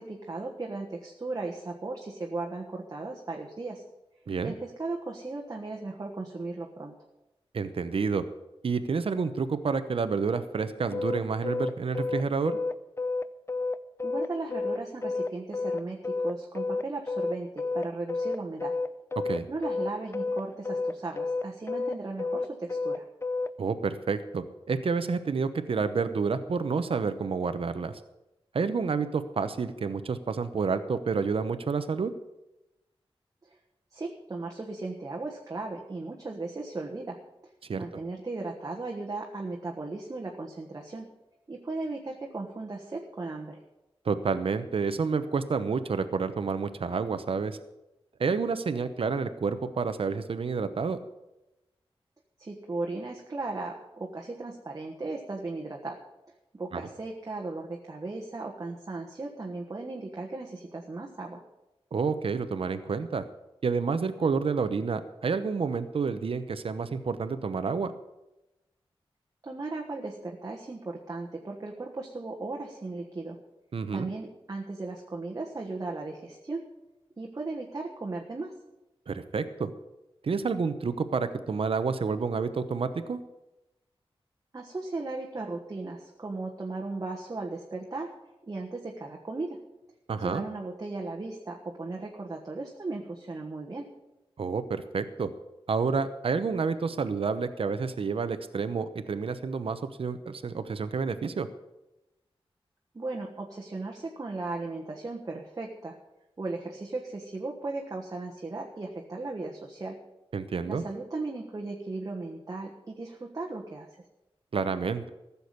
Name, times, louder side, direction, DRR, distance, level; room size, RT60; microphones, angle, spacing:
voice 1, 0.0-3.8 4.4-6.9 14.0-18.7 19.5-23.0 33.4-33.6 33.9-37.2 37.4-41.1 41.5-43.6 52.4-56.0 56.5-61.4 69.4-73.4 73.9-76.6 77.2-78.5 84.5-88.1 88.4-89.6 90.2-93.9 102.9-105.9 106.4-110.0 110.7-114.0, right 3 dB, 35° right, -1 dB, 1.4 m, -36 dB
voice 2, 7.5-8.2 8.6-12.6 19.2-19.5 23.6-28.0 28.5-32.1 37.7-37.8 44.0-47.6 48.2-51.0 56.7-56.8 61.9-63.2 63.6-67.9 73.7-74.1 79.1-79.7 80.2-83.2 90.1-90.4 94.4-95.3 95.7-101.5 110.3-110.8 114.5-115.1, right 5 dB, 65° right, 10 dB, 0.9 m, -29 dB
sound 1, 10.9-23.5, left 3 dB, 25° left, 0.5 m, -30 dB
15.0 x 7.0 x 8.2 m, 0.96 s
wide cardioid pair, 110°, 10 cm